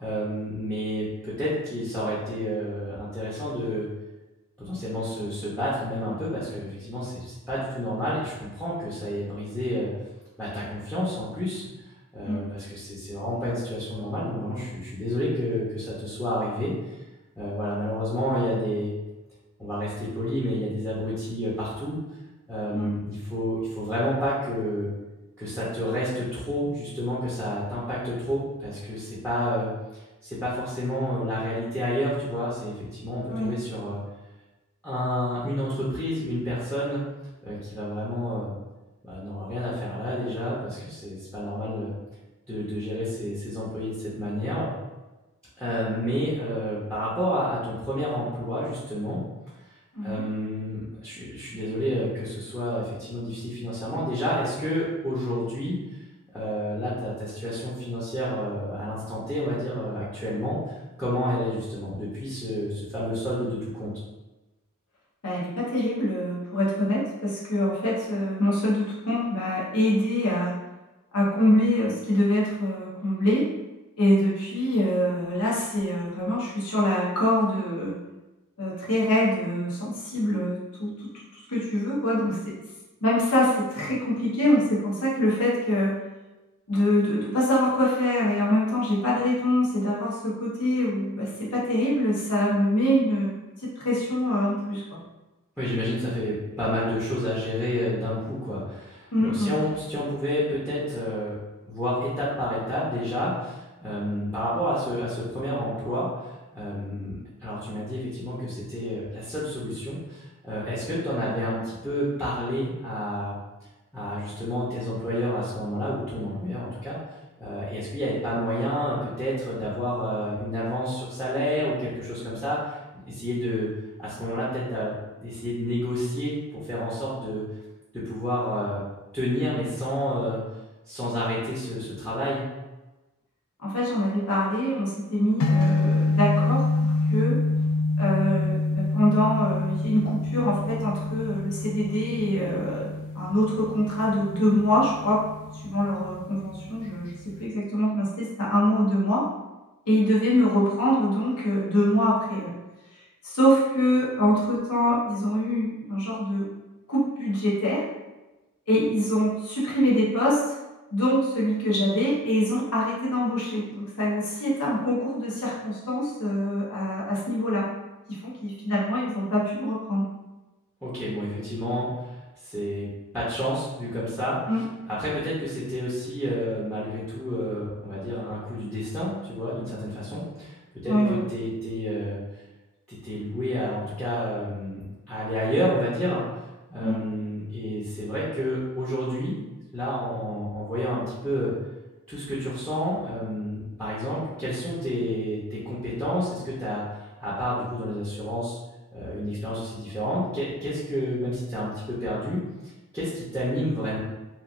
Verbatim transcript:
Hem, mais peut-être qu'il ça aurait été, heu, intéressant de potentiellement se se battre même un peu parce qu'effectivement c'est c'est pas du tout normal et je comprends que ça ait brisé, heu, bah, ta confiance en plus, heu, Mmh. parce que c'est c'est vraiment pas une situation normale. Donc vraiment je suis je suis désolé que que ça te soit arrivé. Heu, voilà, malheureusement il y a des on va rester poli, mais il y a des abrutis, heu, partout. Hem, Mmh. il faut il faut vraiment pas que que ça te reste trop, justement, que ça t'impacte trop parce que c'est pas, heu, c'est pas forcément, heu, la réalité ailleurs, tu vois? C'est effectivement on peut tomber Oui. sur, heu, un une entreprise, une personne, heu, qui va vraiment, heu, bah, n'aura rien à faire là déjà parce que c'est c'est pas normal, heu, de de gérer ses ses employés de cette manière. Heu, mais, heu, par rapport à à ton premier emploi justement, Mmh mh. hem, je suis je suis désolé, heu, que ce soit effectivement difficile financièrement. Déjà, est-ce qu'aujourd'hui, heu, là ta ta situation financière, heu, à l'instant T, on va dire, heu, actuellement, comment elle est justement depuis ce ce fameux solde de tout compte? Bah, elle est pas terrible, heu, pour être honnête parce qu'en fait, heu, mon solde de tout compte m'a aidé à à combler, heu, ce qui devait être, heu, comblé et depuis, heu, là c'est, heu, vraiment je suis sur la corde, heu heu, très raide, heu, sensible, heu, tout tout tout tout ce que tu veux quoi donc c'est c même ça c'est très compliqué donc c'est pour ça que le fait que de de de pas savoir quoi faire et en même temps j'ai pas de réponse et d'avoir ce côté où, bah, c'est pas terrible, ça me met une petite pression, heu, en plus quoi. Oui, j'imagine ça fait pas mal de choses à gérer, heu, d'un coup, quoi. Mmh Donc si mh. on si on pouvait peut-être, heu, voir étape par étape déjà, hem, par rapport à ce à ce premier emploi, hem, alors tu m'as dit effectivement que c'était, heu, la seule solution. Heu, est-ce que tu en avais un petit peu parlé à à justement tes employeurs à ce moment-là ou ton employeur en tout cas? Heu, et est-ce qu'il y avait pas moyen peut-être d'avoir, heu, une avance sur salaire ou quelque chose comme ça? Essayer de à ce moment-là peut-être d'a d'essayer de négocier pour faire en sorte de de pouvoir, heu, tenir mais sans, heu, sans arrêter ce ce travail? En fait, j'en avais parlé, on s'était mis, heu, d'accord pour que, heu, bah, pendant, heu, il y ait une coupure en fait entre, heu, le C D D et heu, un autre contrat de deux mois je crois, suivant leur, heu, convention, je je sais plus exactement combien c'était, c'était un mois ou deux mois et ils devaient me reprendre donc, heu, deux mois après, eux. Sauf qu'entre temps, ils ont eu un genre de coupe budgétaire et ils ont supprimé des postes, dont celui que j'avais et ils ont arrêté d'embaucher. Donc ça a aussi été un concours de circonstances, heu, à à ce niveau-là, qui font qu'ils finalement, ils ont pas pu me reprendre. OK, bon effectivement, c'est pas de chance vu comme ça. Mmh. Après peut-être que c'était aussi, heu, malgré tout, heu, on va dire un coup du destin, tu vois? D'une certaine façon. Peut-être que Ouais. tu étais, heu, tu étais loué à en tout cas, hem, à aller ailleurs, on va dire. Mmh. Hem et c'est vrai qu'aujourd'hui, là, en en en voyant un petit peu, heu, tout ce que tu ressens, hem, par exemple, quelles sont tes tes compétences? Est-ce que tu as, à part du coup dans les assurances, heu, une expérience aussi différente, qu'est qu'est-ce que même si tu es un petit peu perdu, qu'est-ce qui t'anime vraiment?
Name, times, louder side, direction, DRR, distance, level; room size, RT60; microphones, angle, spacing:
voice 1, 0.0-3.9 4.6-9.9 10.4-11.7 12.1-16.7 17.4-18.9 19.6-22.0 22.5-24.9 25.4-29.7 30.2-34.0 34.8-37.1 37.4-38.5 39.0-41.9 42.5-44.7 45.6-49.3 50.0-55.8 56.3-63.9 95.6-101.4 101.6-113.4 113.9-117.0 117.4-123.7 124.0-124.9 125.2-127.4 127.9-128.8 129.1-130.4 130.9-132.4 170.8-172.1 172.4-172.9 173.1-174.4 174.9-180.6 180.8-182.2 182.9-186.2 186.7-189.4 189.7-191.5 192.1-198.6 198.9-202.4 202.9-204.0, equal, 5° left, -10 dB, 0.7 m, -29 dB
voice 2, 49.9-50.2 65.2-70.5 71.1-73.5 74.0-77.9 78.6-82.5 83.0-85.9 86.7-94.8 99.1-99.5 133.6-137.4 138.0-145.3 145.6-147.1 147.4-149.3 149.9-152.5 153.2-156.5 156.9-157.9 158.7-160.6 160.9-167.7 168.1-170.1 174.5-174.6 180.8-181.3 186.8-187.0, left 1 dB, 85° left, -5 dB, 1.0 m, -24 dB
sound 1, 135.4-147.5, left 2 dB, 65° left, 0.4 m, -27 dB
3.0 x 2.4 x 2.5 m, 1.1 s
head